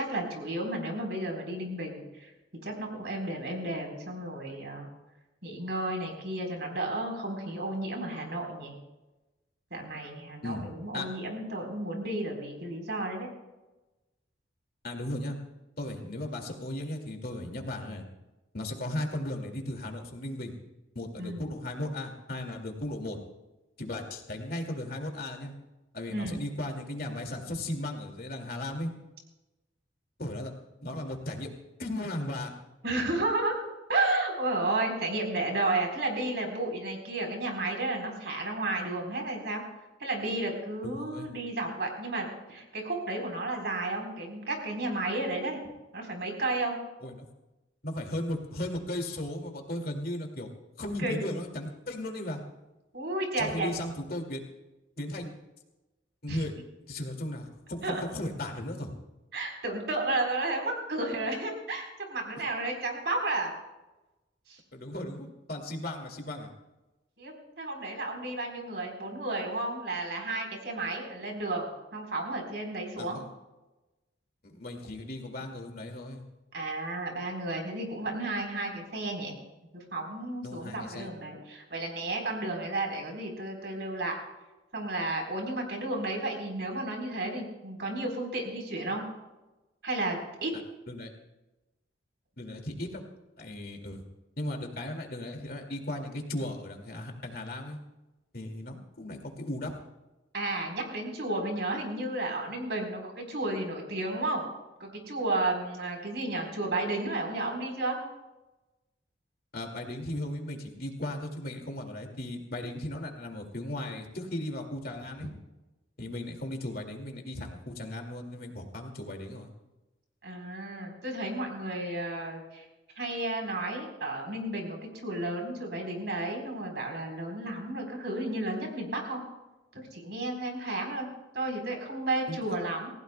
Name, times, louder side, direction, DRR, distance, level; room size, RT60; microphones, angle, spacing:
voice 1, 0.0-2.3 2.6-4.9 5.4-8.8 9.7-13.3 21.2-21.5 26.1-26.4 32.8-33.6 33.9-39.6 40.0-45.6 45.9-46.8 51.0-51.2 52.9-53.7 56.3-56.4 57.8-58.0 59.3-63.5 64.5-64.6 67.2-73.2 76.5-79.4 79.7-84.2 84.7-89.0 89.8-90.5 100.3-104.4 104.8-108.0 120.2-122.6 123.0-129.2 129.7-131.1 131.3-132.9, right 2 dB, 60° right, 2 dB, 3.9 m, -32 dB
voice 2, 14.8-15.4 15.8-18.0 18.5-20.5 20.9-23.2 23.8-25.5 25.9-28.9 30.2-30.5 30.8-32.5 40.8-41.3 47.0-47.3 47.8-50.5 50.8-52.4 53.4-54.4 55.0-55.3 56.2-56.5 56.8-58.9 64.7-66.5 73.0-73.3 74.4-76.2 80.4-81.1 90.9-91.1 92.4-93.0 93.4-94.0 94.4-97.8 98.3-99.7 109.5-115.3 116.0-119.5 132.3-132.6, left 1 dB, 50° left, 3 dB, 2.2 m, -36 dB
29.0 x 16.0 x 2.2 m, 1.1 s
head